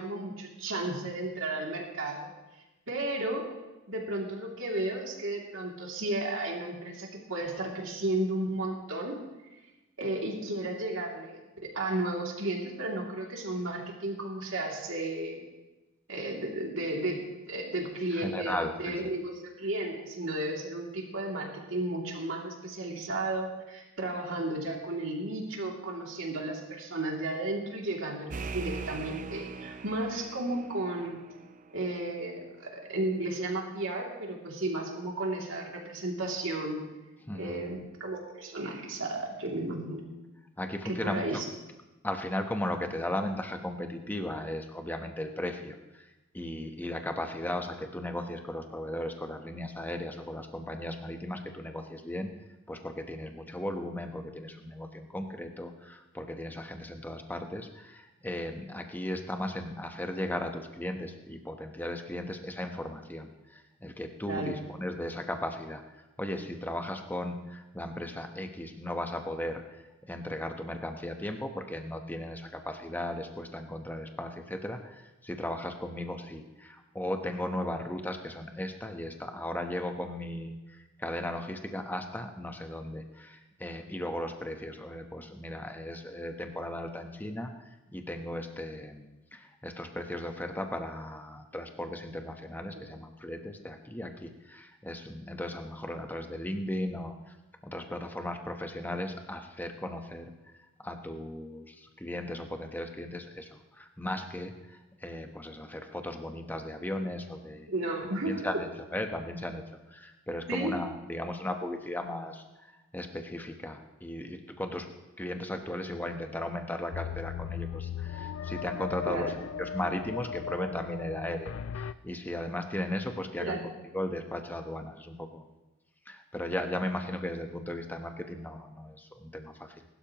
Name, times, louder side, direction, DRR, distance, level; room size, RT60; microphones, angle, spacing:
voice 1, 0.0-2.3 2.9-3.5 3.9-9.2 10.0-15.5 16.1-31.2 31.7-36.8 37.4-40.1 40.8-41.4 64.3-64.5 92.7-92.9 107.7-108.5 110.5-110.7 119.1-119.3 123.4-123.7, right 2 dB, 70° right, -1 dB, 2.7 m, -33 dB
voice 2, 18.1-19.0 37.2-37.6 40.6-41.4 42.0-52.3 52.7-89.0 89.3-97.3 97.6-100.3 100.8-107.7 108.2-114.9 115.2-123.6 123.9-125.5 126.1-129.8, left 1 dB, 10° left, 5 dB, 1.0 m, -36 dB
Low Cinematic Squelch Bass, 28.3-31.8, right 4 dB, 40° right, 0.5 m, -41 dB
sound 1, 116.9-121.9, left 8 dB, 80° left, 0.4 m, -37 dB
21.0 x 12.0 x 3.0 m, 1.1 s
head